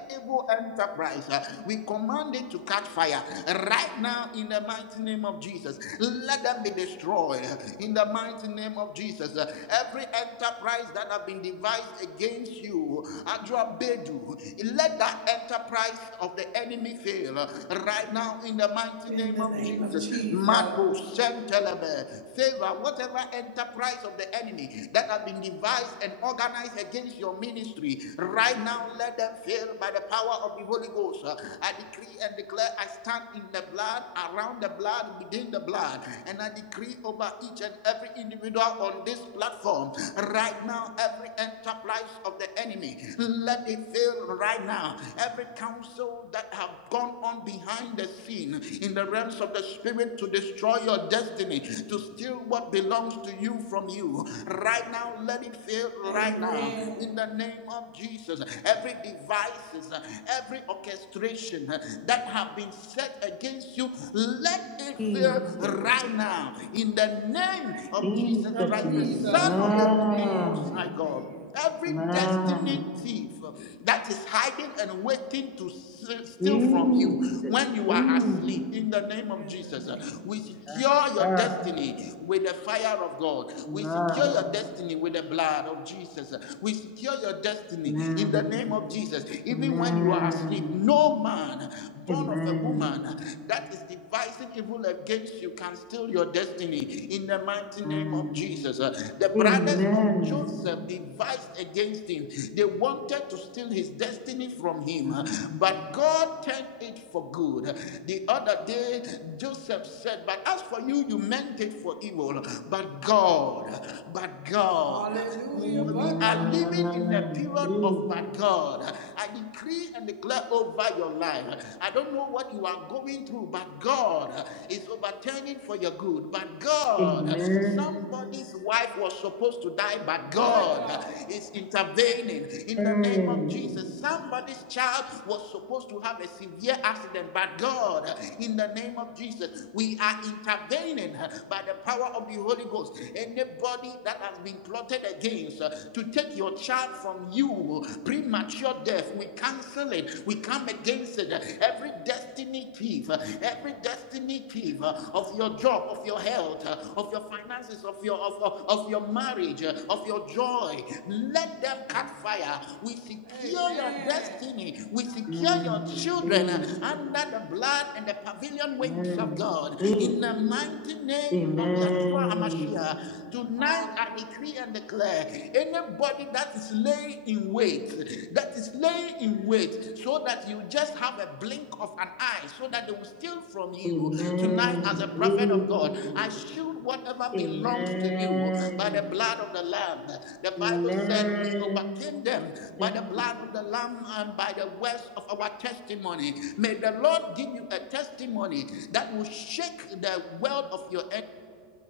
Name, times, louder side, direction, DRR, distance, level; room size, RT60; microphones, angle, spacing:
voice 1, 0.1-5.5 6.0-11.8 12.2-12.3 12.6-13.0 13.3-14.2 14.6-15.4 15.7-15.9 16.2-16.3 16.5-19.5 19.9-22.0 22.4-23.4 23.8-23.9 24.3-24.7 24.9-26.7 26.9-30.4 30.7-31.3 31.6-31.7 32.5-32.7 33.1-33.2 33.7-34.5 34.8-35.0 35.3-36.0 36.3-36.5 37.2-37.3 37.6-37.9 38.4-41.1 41.4-41.5 41.9-42.0 42.6-42.7 43.2-44.9 45.2-45.3 45.6-45.7 46.0-47.3 47.7-51.2 51.5-51.6 51.9-53.1 53.4-55.4 55.7-56.7 57.0-57.8 58.6-58.8 59.3-59.5 60.3-60.4 60.9-61.0 61.2-61.8 62.1-62.4 63.0-63.9 64.1-68.3 68.7-69.0 69.3-71.2 71.5-72.8 73.0-73.2 73.9-74.0 74.3-75.7 76.1-76.2 76.5-77.2 77.5-78.2 78.5-79.6 79.9-80.0 80.3-80.4 80.8-81.9 82.3-83.4 83.7-83.8 84.2-85.7 86.6-86.7 87.0-91.5 92.1-93.0 93.5-93.6 94.1-94.3 94.7-95.2 95.6-96.8 97.1-98.9 99.2-100.0 100.3-100.8 101.2-101.4 101.8-103.2 103.6-106.6 107.3-107.7 108.1-109.0 109.4-109.8 110.0-113.5 114.1-115.0 115.6-118.9 119.2-119.3 119.7-121.6 121.8-124.3 124.7-127.4 127.8-129.1 129.4-129.5 129.8-131.0 131.3-133.4 134.0-134.4 134.8-135.0 135.3-135.4 135.7-136.1 136.6-138.0 138.4-138.9 139.7-141.6 141.9-142.8 143.1-143.8 144.1-144.3 144.7-145.7 146.2-147.8 148.1-150.0 150.3-152.2 152.5-155.8 156.1-157.0 157.5-157.6 158.0-160.8 161.1-162.6 162.8-162.9 163.4-164.6 164.9-165.1 165.4-168.0 168.6-168.9 169.2-170.7 171.0-172.9 173.3-174.0 174.4-175.2 175.5-176.4 176.7-178.0 178.3-178.4 178.7-179.7 180.1-181.1 181.4-181.6 182.2-182.4 182.7-182.8 183.2-184.1 184.4-185.9 186.2-186.3 186.6-187.8 188.2-190.2 190.6-191.2 191.6-191.7 192.0-192.5 192.8-195.0 195.4-196.3 196.6-197.5 197.9-198.6 198.9-199.2 199.5-199.7 200.0-200.6 200.9-201.2, left 12 dB, 70° left, 14 dB, 0.6 m, -29 dB
voice 2, 19.1-20.8 56.0-57.1 67.3-68.2 68.5-71.5 79.3-80.2 114.9-116.6 130.2-131.1 163.2-164.4 173.6-174.3, right 5 dB, 80° right, 9 dB, 1.0 m, -33 dB
voice 3, 65.0-65.3 65.6-65.8 68.0-70.8 71.9-72.8 76.4-77.2 77.4-77.6 77.9-78.4 80.7-80.8 81.2-81.5 83.6-84.4 87.9-88.6 89.5-90.9 92.1-93.0 97.8-98.7 99.3-100.7 105.0-105.3 115.7-118.0 127.0-127.7 132.8-133.8 161.9-162.0 165.3-167.0 168.8-169.5 169.8-170.1 171.3-172.9 183.8-186.3 187.3-189.1 190.6-191.8 192.8-192.9, left 1 dB, 15° left, 5 dB, 1.3 m, -27 dB
14.0 x 7.9 x 4.9 m, 2.2 s
hypercardioid pair, 110°, 4 cm